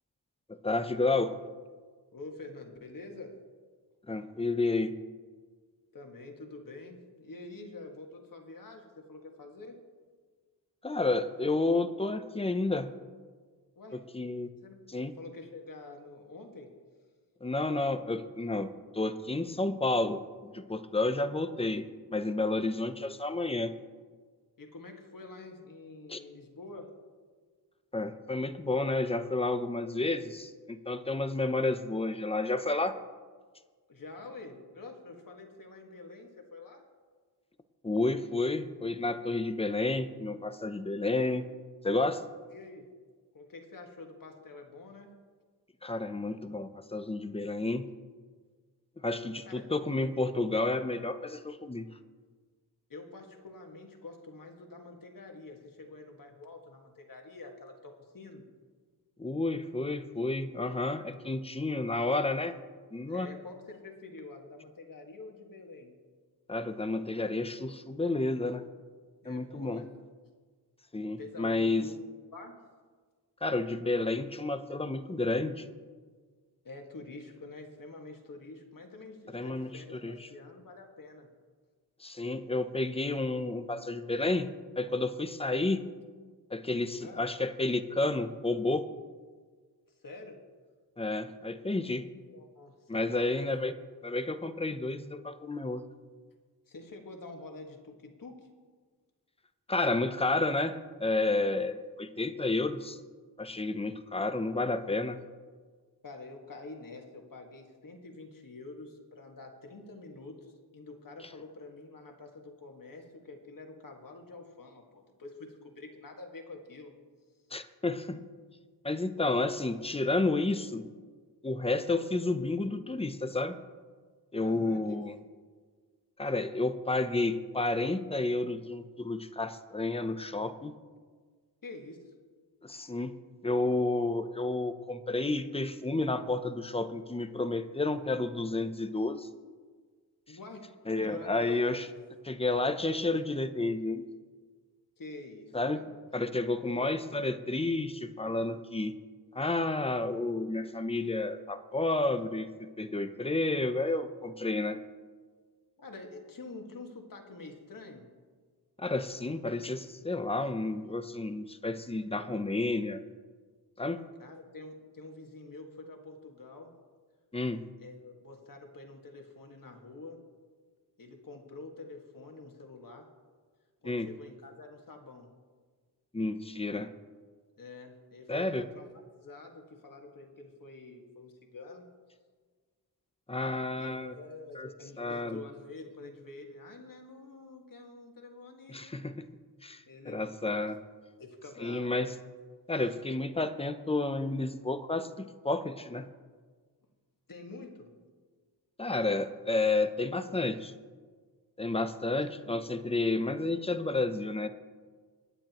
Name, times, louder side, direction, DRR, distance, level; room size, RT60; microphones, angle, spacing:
voice 1, 0.5-1.4 4.1-4.9 10.8-12.9 14.1-14.5 14.9-15.1 17.4-18.7 18.9-23.7 26.1-26.2 27.9-33.0 37.8-41.4 41.8-42.2 45.8-47.9 49.0-51.9 59.2-62.6 62.9-63.3 66.5-68.6 69.2-69.8 70.9-71.9 73.4-75.7 79.3-80.3 82.0-84.5 84.8-85.8 86.5-88.9 91.0-92.1 92.9-93.7 94.0-95.8 99.7-103.0 103.4-105.2 117.5-118.2 118.8-120.9 121.4-123.6 124.3-125.2 126.2-130.7 132.6-133.1 133.4-139.3 140.9-141.9 142.2-144.0 145.5-145.8 146.1-149.0 149.3-154.8 158.8-163.0 163.8-164.0 167.3-167.6 173.8-174.1 176.1-176.9 178.3-178.7 183.3-184.1 184.5-184.7 185.0-185.4 188.7-189.3 189.6-190.8 191.6-192.1 192.7-196.1 198.8-200.7 201.6-204.5, left 2 dB, 15° left, 10 dB, 0.6 m, -31 dB
voice 2, 2.1-3.4 5.9-9.8 13.8-14.0 14.6-14.8 15.2-16.7 21.0-21.5 24.6-26.9 33.9-36.8 42.5-42.9 43.3-45.1 49.5-49.8 52.9-58.4 63.1-66.0 69.2-69.9 71.2-72.0 72.3-72.7 76.6-81.3 87.0-87.3 89.9-90.5 92.1-93.5 96.7-98.5 106.0-116.9 124.4-125.0 131.6-132.1 140.3-141.6 145.0-145.9 146.7-146.9 155.8-158.1 164.2-166.7 167.8-170.2 171.0-173.1 173.8-175.3 177.6-181.9 183.7-189.0 189.9-190.2 191.2-191.9 197.3-198.0 202.2-202.3, left 3 dB, 50° left, 2 dB, 1.8 m, -47 dB
25.5 x 10.0 x 3.0 m, 1.5 s
wide cardioid pair, 150°, 41 cm